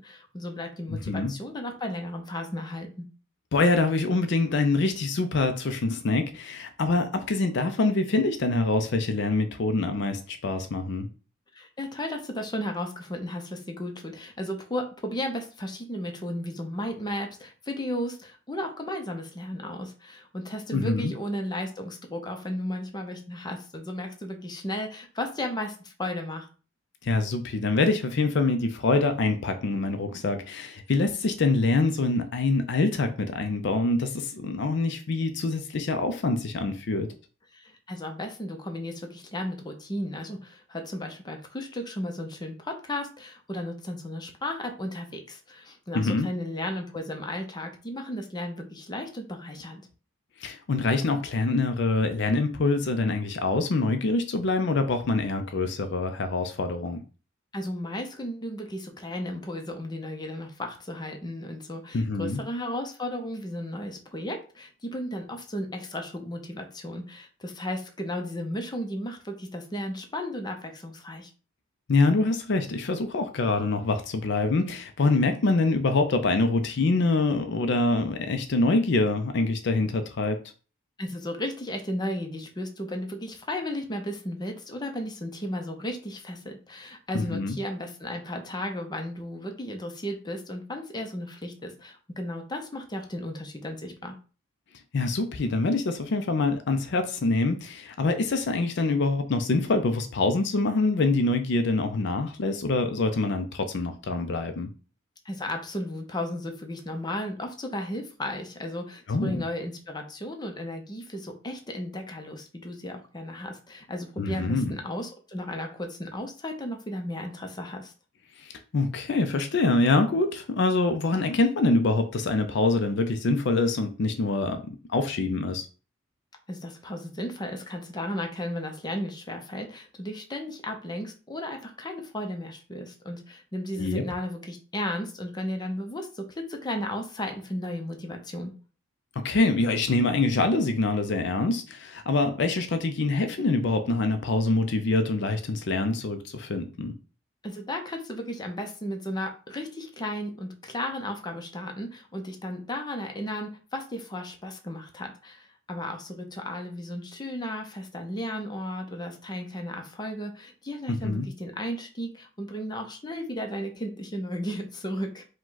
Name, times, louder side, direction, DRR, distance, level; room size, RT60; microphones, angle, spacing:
voice 1, 0.0-3.1 11.5-26.5 37.5-49.8 57.5-71.3 81.0-94.2 105.2-117.9 126.5-138.5 147.4-165.2, left 1 dB, 20° left, 4 dB, 0.7 m, -34 dB
voice 2, 0.9-1.3 3.5-11.1 20.7-21.1 27.0-37.1 45.9-46.3 50.4-57.0 61.9-62.4 71.9-80.4 87.1-87.6 94.9-104.7 109.1-109.4 114.2-114.7 118.4-125.7 133.8-134.0 139.2-146.9 160.9-161.3, left 3 dB, 60° left, 7 dB, 0.5 m, -25 dB
4.8 x 2.3 x 3.9 m, 0.36 s
head